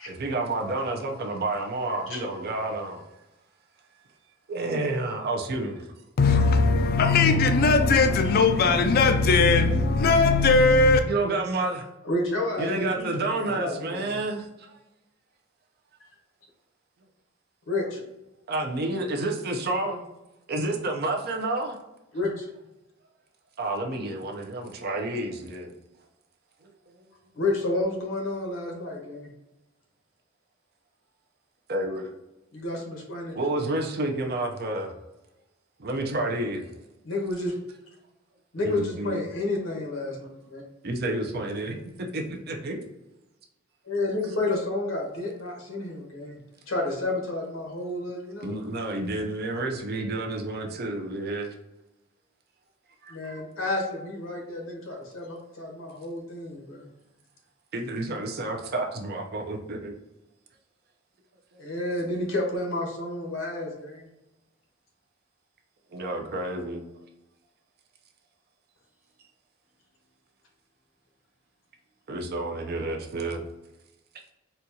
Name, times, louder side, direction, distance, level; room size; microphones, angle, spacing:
voice 1, 0.1-3.0 4.5-5.8 11.1-11.8 12.6-14.4 18.5-20.0 20.5-21.8 23.6-25.7 31.7-32.1 33.4-34.9 35.8-36.6 38.6-39.2 40.8-42.8 48.4-51.5 53.0-53.1 57.7-59.9 65.9-66.8 72.1-73.4, right 2 dB, 55° right, 0.6 m, -29 dB
voice 2, 6.2-11.0, left 3 dB, 50° left, 0.4 m, -19 dB
voice 3, 12.0-14.2 17.7-18.0 22.1-22.4 27.3-29.3 32.5-33.3 37.0-37.5 38.5-40.6 43.8-46.4 46.7-48.5 53.1-56.9 61.6-64.1, left 2 dB, 85° left, 1.0 m, -30 dB
4.2 x 2.3 x 2.7 m
head